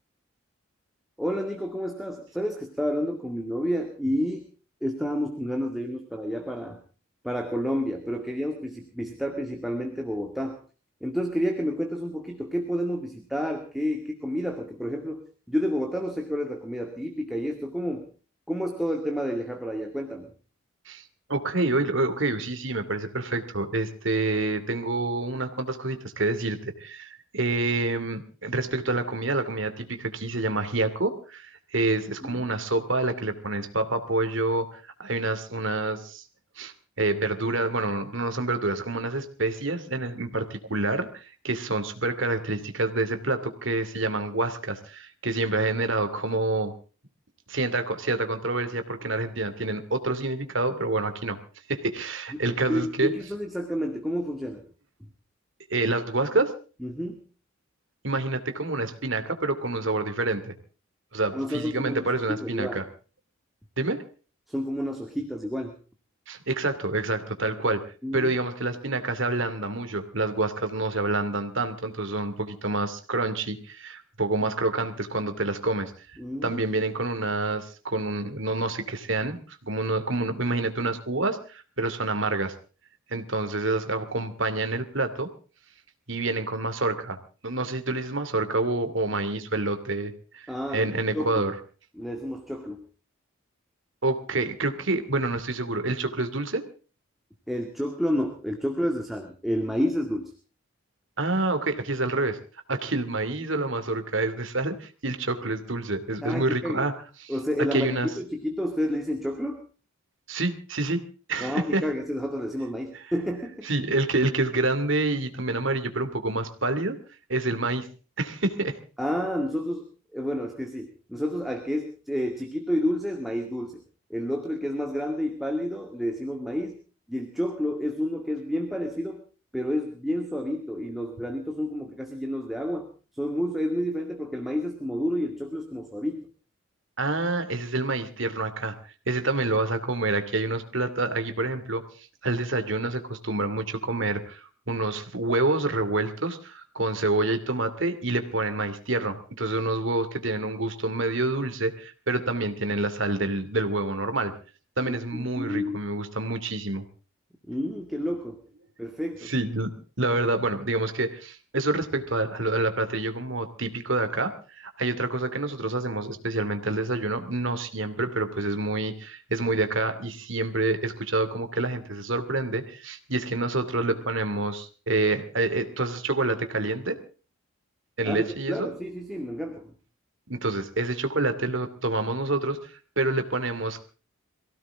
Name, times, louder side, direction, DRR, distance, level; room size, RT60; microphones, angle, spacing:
voice 1, 1.2-4.4 4.8-6.8 7.2-10.6 11.0-18.1 18.5-20.3 32.2-32.4 52.3-52.4 52.7-54.6 56.8-57.2 61.3-62.0 62.3-62.8 64.5-65.7 68.0-68.3 76.2-76.6 90.5-91.4 92.0-92.8 97.5-100.3 106.2-106.9 107.3-109.6 111.4-113.7 119.0-119.9 120.1-123.8 124.1-126.8 127.1-129.2 129.5-132.9 133.1-136.3 154.9-155.8 157.5-158.4 158.8-159.3 178.0-179.7, equal, ahead, 2 dB, 2.1 m, -30 dB
voice 2, 21.3-36.2 36.6-46.7 47.5-51.4 51.7-53.1 55.7-56.5 58.0-60.5 61.1-62.8 63.8-64.0 66.3-67.8 68.1-75.9 76.4-82.5 83.1-85.3 86.1-87.2 87.4-91.5 94.0-96.6 101.2-102.4 102.7-106.9 107.2-107.3 107.7-108.1 110.3-111.0 111.3-111.8 113.7-117.0 117.3-117.9 118.2-118.8 137.0-138.7 139.1-154.3 154.8-156.8 159.2-159.7 160.0-177.0 178.0-178.7 180.3-183.9, right 2 dB, 65° right, 8 dB, 2.6 m, -27 dB
23.5 x 16.5 x 3.6 m, 0.36 s
head